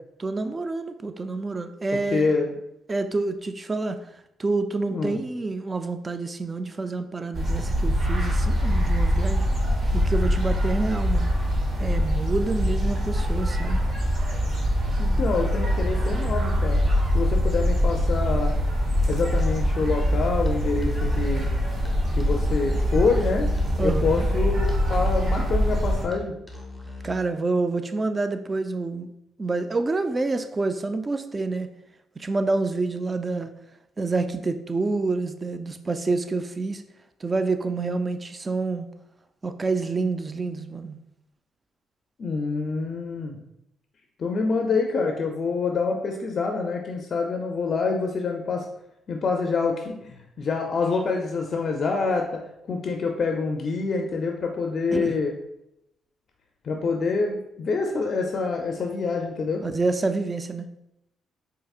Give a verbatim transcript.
Tô namorando, pô, tô namorando. É, Porque, é, tu, deixa eu te falar, tu, tu não hum, tem uma vontade assim não de fazer uma parada dessa que eu fiz assim, mano, de uma viagem? Porque eu vou te bater real, mano. É, muda mesmo a pessoa, sabe? então, eu tenho interesse enorme, cara. Se você puder me passar exatamente o local, o endereço que, que você foi, né? Eu Aham. posso estar marcando minha passagem. Cara, vou, vou te mandar depois o. Eu gravei as coisas, só não postei, né? Vou te mandar uns vídeos lá da, das arquiteturas, da- dos passeios que eu fiz. Tu vai ver como realmente são locais lindos, lindos, mano. Hum. Então me manda aí, cara, que eu vou dar uma pesquisada, né? Quem sabe eu não vou lá e você já me passa, me passa já o que, já a localização exata, com quem que eu pego um guia, entendeu? Para poder, para poder ver essa, essa, essa viagem, entendeu? Fazer essa vivência, né?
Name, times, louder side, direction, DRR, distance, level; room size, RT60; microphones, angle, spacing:
voice 1, 0.2-2.3 2.9-4.1 4.4-9.5 9.9-11.3 11.8-13.8 23.8-24.3 27.0-29.1 29.4-31.7 32.2-33.5 34.0-36.8 37.2-38.9 39.4-41.0 54.9-55.2 59.6-60.7, right 3 dB, 25° right, 9 dB, 0.3 m, -27 dB
voice 2, 2.1-2.6 4.9-5.2 15.0-16.8 17.1-18.5 19.1-21.5 22.1-23.5 23.8-26.4 42.2-43.4 44.2-48.7 49.1-52.4 52.7-55.3 56.6-59.6, left 4 dB, 50° left, 2 dB, 0.4 m, -26 dB
sound 1, 7.3-26.0, equal, 55° right, 1.0 m, -23 dB
Musical instrument, 19.3-27.3, left 3 dB, ahead, 0.7 m, -41 dB
4.7 x 2.8 x 2.4 m, 0.82 s
cardioid pair, 90°, 0 cm